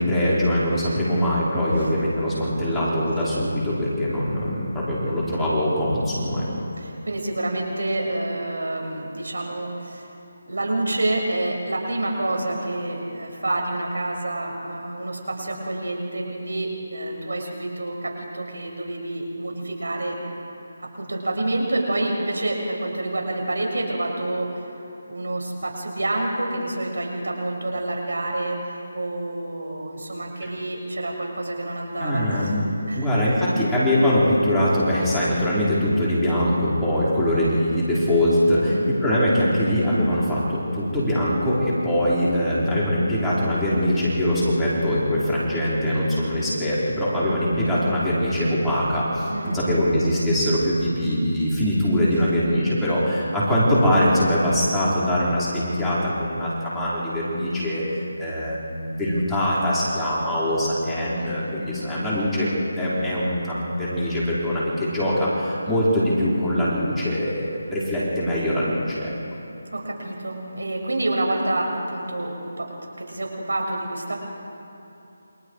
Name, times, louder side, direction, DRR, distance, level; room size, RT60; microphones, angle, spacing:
voice 1, 0.0-6.5 30.4-30.5 32.0-57.8 58.2-62.5 62.7-69.1, equal, 5° left, -9 dB, 5.0 m, -22 dB
voice 2, 1.0-1.3 1.7-1.9 6.8-10.1 10.5-20.2 20.8-24.7 25.1-32.5 32.9-33.1 38.5-38.9 49.3-49.6 52.1-52.3 69.7-72.7 73.0-74.1, right 1 dB, 80° right, 1 dB, 6.8 m, -28 dB
29.0 x 25.0 x 5.0 m, 2.9 s
figure-of-eight pair, 165°, 0 cm